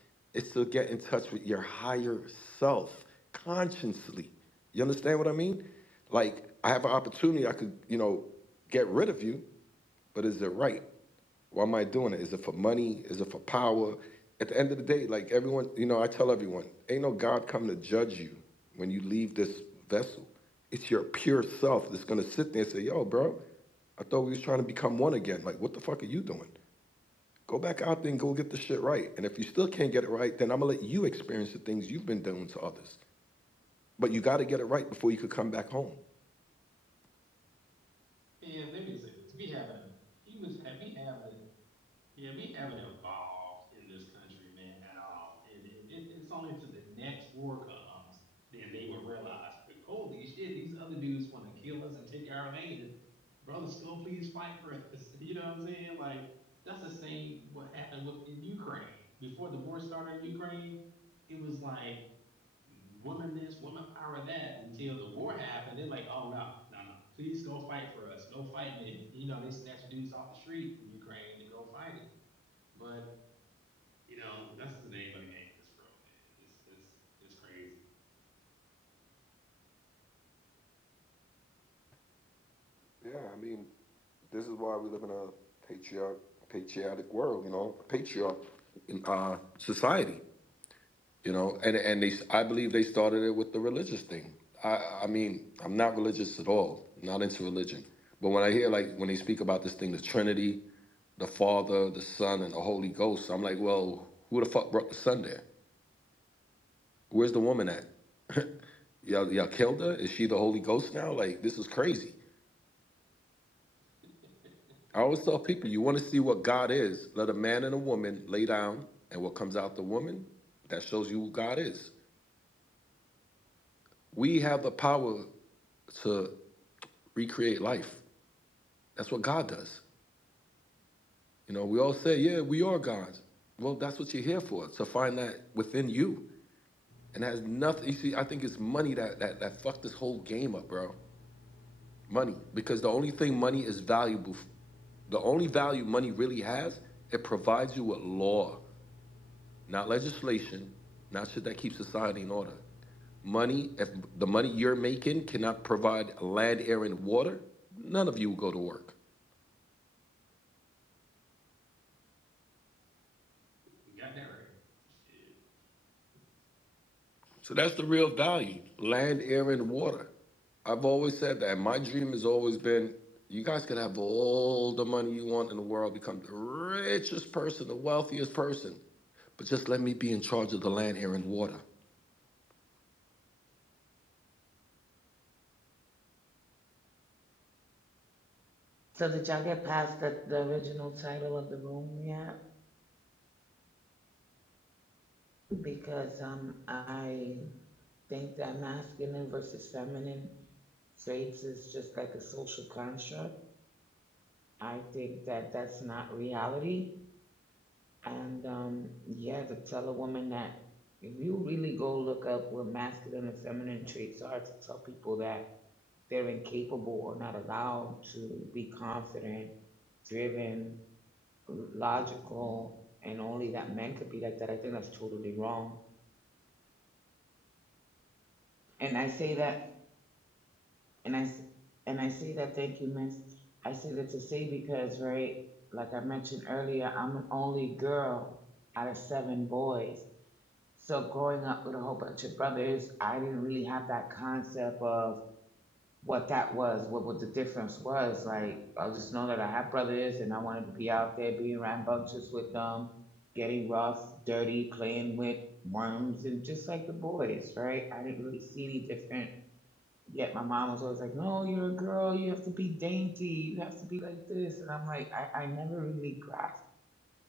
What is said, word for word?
It's to get in touch with your higher self consciously. You understand what I mean? Like, I have an opportunity, I could, you know, get rid of you, but is it right? Why am I doing it? Is it for money? Is it for power? At the end of the day, like everyone, you know, I tell everyone, ain't no God come to judge you when you leave this vessel. It's your pure self that's gonna sit there and say, yo, bro, I thought we was trying to become one again. Like, what the fuck are you doing? Go back out there and go get the shit right. And if you still can't get it right, then I'm gonna let you experience the things you've been doing to others. But you gotta get it right before you could come back home. Yeah, let me say this. We haven't, he was, we haven't, yeah, we haven't evolved in this country, man, at all. And it, it, it's only to the next war comes, then they will realize, holy shit, these other dudes want to kill us and take our land. Brothers, go please fight for us. You know what I'm saying? Like, that's the same what happened with in Ukraine. Before the war started in Ukraine, it was like women this, women power that, until the war happened. They're like, oh no, no, no, please go fight for us. Go fight me. You know, they snatch dudes off the street in Ukraine to go fight it. But, you know, that's the name of the game in this world, man. It's it's it's crazy. Yeah, I mean, this is why we live in a patriarch, patriotic world, you know, patriarch in uh, society, you know, and and they, I believe they started it with the religious thing. I, I mean, I'm not religious at all, not into religion, but when I hear like when they speak about this thing, the Trinity, the Father, the Son, and the Holy Ghost, I'm like, well, who the fuck brought the Son there? Where's the woman at? y'all, y'all killed her? Is she the Holy Ghost now? Like, this is crazy. I always tell people, you want to see what God is, let a man and a woman lay down, and what comes out the woman, that shows you who God is. We have the power to recreate life. That's what God does. You know, we all say, yeah, we are gods. Well, that's what you're here for, to find that within you. And it has nothing, you see, I think it's money that, that, that fucked this whole game up, bro. Money. Because the only thing money is valuable, the only value money really has, it provides you with law. Not legislation, not shit that keeps society in order. Money, if the money you're making cannot provide land, air, and water, none of you will go to work. Got that right. Shit. So that's the real value, land, air, and water. I've always said that. My dream has always been, you guys can have all the money you want in the world, become the richest person, the wealthiest person, but just let me be in charge of the land, air, and water. So did y'all get past the, the original title of the room yet? Because um, I think that masculine versus feminine traits is just like a social construct. I think that that's not reality. And um, yeah, to tell a woman that if you really go look up what masculine and feminine traits are, to tell people that they're incapable or not allowed to be confident, driven, logical, and only that men could be like that, I think that's totally wrong. And I say that, and I, and I say that, thank you, Miss. I say that to say because, right, like I mentioned earlier, I'm an only girl out of seven boys. So growing up with a whole bunch of brothers, I didn't really have that concept of what that was, what, what the difference was. Like, I just know that I have brothers and I wanted to be out there being rambunctious with them, getting rough, dirty, playing with worms, and just like the boys, right? I didn't really see any different. Yet my mom was always like, no, you're a girl, you have to be dainty, you have to be like this. And I'm like, I, I never really grasped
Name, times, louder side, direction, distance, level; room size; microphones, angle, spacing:
voice 1, 0.3-3.0 3.3-4.3 4.7-5.6 6.1-6.3 6.6-8.2 8.7-9.4 10.1-10.8 11.5-14.0 14.4-18.4 18.7-19.6 19.9-20.3 20.7-23.4 24.1-26.5 27.5-33.0 34.0-35.9 83.0-83.6 84.3-85.3 85.7-86.2 86.5-88.4 88.9-90.2 91.2-97.9 98.2-100.6 101.2-105.4 107.1-107.8 108.3-108.8 109.0-112.1 114.9-120.3 120.7-121.9 124.1-125.3 125.9-126.3 127.2-128.0 129.0-129.8 131.5-133.2 133.6-136.2 137.1-140.9 142.1-144.4 145.1-146.8 147.1-148.6 149.7-150.7 151.1-152.6 153.2-157.4 157.7-158.8 167.4-170.1 170.6-172.9 173.3-178.8 179.4-181.6, left 1 dB, 5° left, 0.5 m, -31 dB
voice 2, 38.4-39.9 40.3-41.3 42.2-48.2 48.5-52.9 53.4-56.2 56.6-60.7 61.3-62.0 62.7-72.0 72.7-73.1 74.1-76.1 76.4-76.9 77.2-77.8 163.9-164.5 164.9-165.3, equal, 60° right, 3.9 m, -44 dB
Engine, 136.9-155.7, left 3 dB, 85° left, 5.5 m, -55 dB
voice 3, 188.9-192.4 195.5-197.5 198.1-200.3 201.0-203.3 204.6-206.9 208.0-210.5 211.0-215.4 216.1-219.5 220.0-220.7 221.5-222.7 223.0-225.8 228.8-229.7 231.0-231.3 231.9-233.2 233.6-235.3 235.7-238.3 238.7-240.0 240.8-245.2 246.0-252.9 253.3-255.4 255.6-259.3 260.1-266.5, equal, 10° right, 1.4 m, -36 dB
18.5 x 11.5 x 4.0 m
head